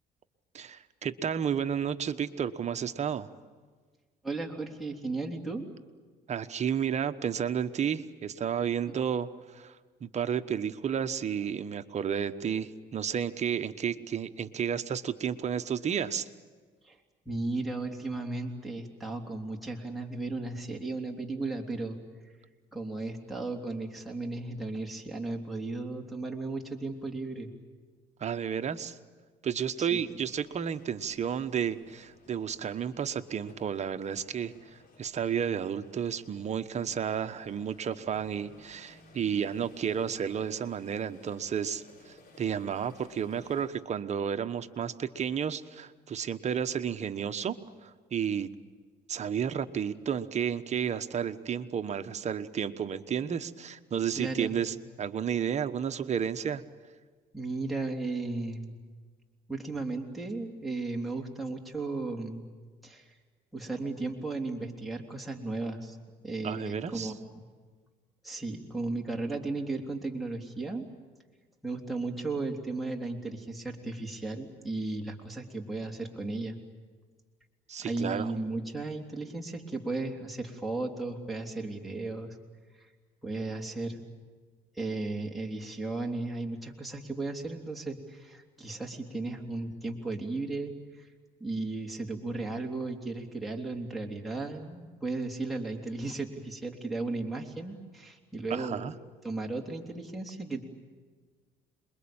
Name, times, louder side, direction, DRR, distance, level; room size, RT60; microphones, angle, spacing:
voice 1, 0.5-3.3 6.3-16.3 28.2-29.0 29.4-34.5 35.0-47.6 47.8-48.5 49.1-56.6 66.4-67.1 77.7-78.3 98.5-98.9, right 8 dB, 40° right, 9 dB, 1.2 m, -32 dB
voice 2, 4.2-5.7 8.9-9.0 16.8-17.0 17.3-22.0 22.7-27.5 29.8-30.0 54.1-54.6 57.3-58.8 59.5-62.5 62.8-63.1 63.5-66.0 66.2-67.4 68.2-70.9 71.6-76.6 77.8-82.4 82.8-82.9 83.2-84.0 84.8-91.1 91.4-98.8 99.2-100.6, right 2 dB, ahead, -1 dB, 3.5 m, -35 dB
sound 1, 30.2-43.7, left 2 dB, 70° left, 7.7 m, -58 dB
27.5 x 22.0 x 8.9 m, 1.5 s
cardioid pair, 110°, 17 cm